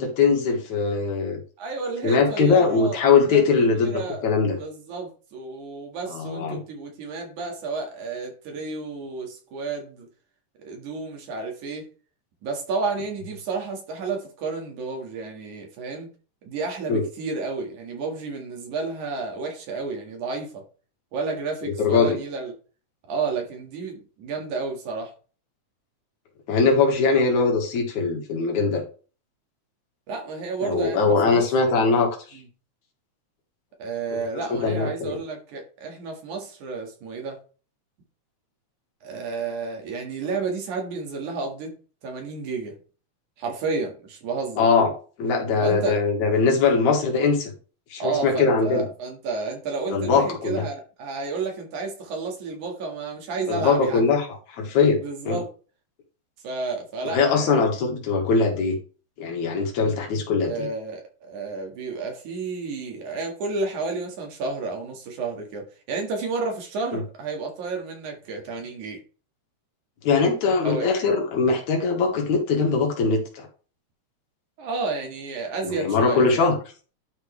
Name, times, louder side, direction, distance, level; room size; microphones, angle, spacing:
voice 1, 0.0-1.4 2.0-4.6 6.1-6.6 16.9-17.0 21.6-22.2 26.5-28.8 30.6-32.4 34.1-34.2 34.5-35.2 44.6-44.9 45.2-47.5 47.9-48.9 49.9-50.6 53.5-55.0 55.3-55.4 57.1-58.8 59.2-60.7 66.9-67.0 70.0-73.5 75.6-76.6, left 4 dB, 80° left, 3.1 m, -21 dB
voice 2, 1.6-3.4 3.7-4.3 4.6-10.1 10.6-11.9 12.4-16.1 16.4-20.6 21.1-22.5 23.1-25.1 30.1-32.0 32.3-32.4 33.8-37.4 39.0-41.7 42.0-42.8 43.4-44.7 45.6-46.0 48.0-54.1 55.0-55.5 56.4-57.6 60.4-69.0 70.6-70.9 74.6-76.5, right 4 dB, 90° right, 3.5 m, -31 dB
11.0 x 5.2 x 3.3 m
omnidirectional pair, 3.3 m